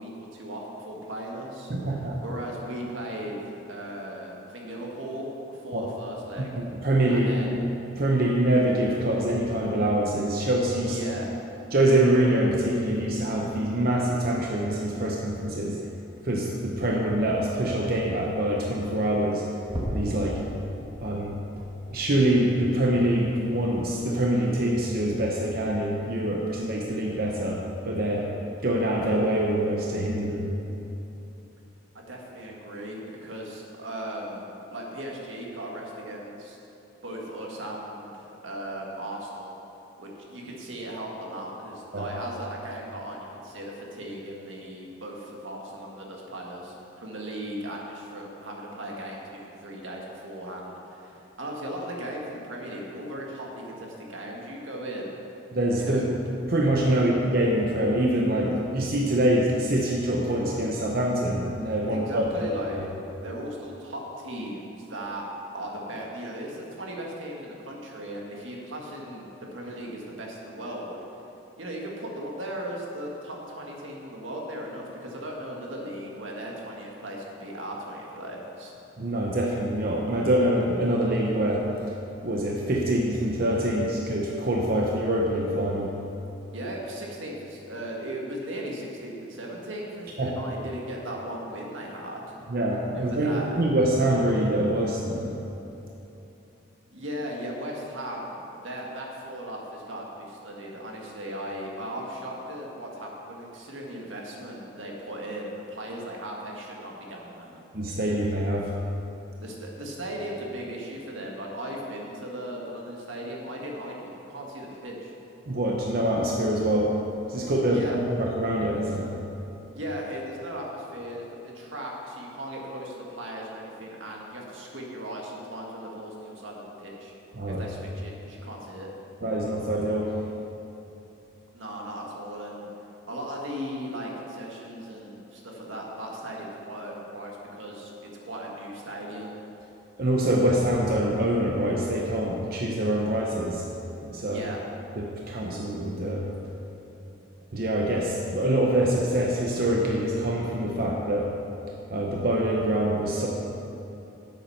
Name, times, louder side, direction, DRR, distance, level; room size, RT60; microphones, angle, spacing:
voice 1, 0.0-1.7 2.2-3.3 3.7-6.5 7.1-7.5 10.8-11.3 32.1-36.6 37.0-39.5 40.0-55.1 55.8-56.1 57.0-57.1 61.9-62.9 63.2-65.2 65.5-71.0 71.6-78.7 86.5-92.3 92.9-93.6 96.9-107.6 109.4-115.1 117.7-118.0 119.7-127.1 127.5-128.9 131.5-132.7 133.1-139.3 144.3-144.6, right 1 dB, 80° right, -1 dB, 1.7 m, -37 dB
voice 2, 1.7-2.2 5.7-5.8 6.6-7.3 8.0-11.0 11.7-15.8 16.2-19.5 19.9-20.4 21.0-21.4 21.9-28.3 28.6-30.5 41.9-42.0 55.5-56.0 56.5-62.2 79.0-81.7 82.2-86.0 90.2-90.3 92.5-95.3 107.7-108.8 115.5-117.0 117.3-119.1 127.3-127.6 129.2-130.3 140.0-143.7 144.0-144.4 145.0-146.3 147.5-151.3 151.9-153.3, right 1 dB, 50° right, -1 dB, 0.8 m, -25 dB
sound 1, 19.6-26.3 26.7-27.0 27.4-27.5 28.1-28.2, equal, 20° right, 1.4 m, -39 dB
8.5 x 8.1 x 5.8 m, 3.0 s
head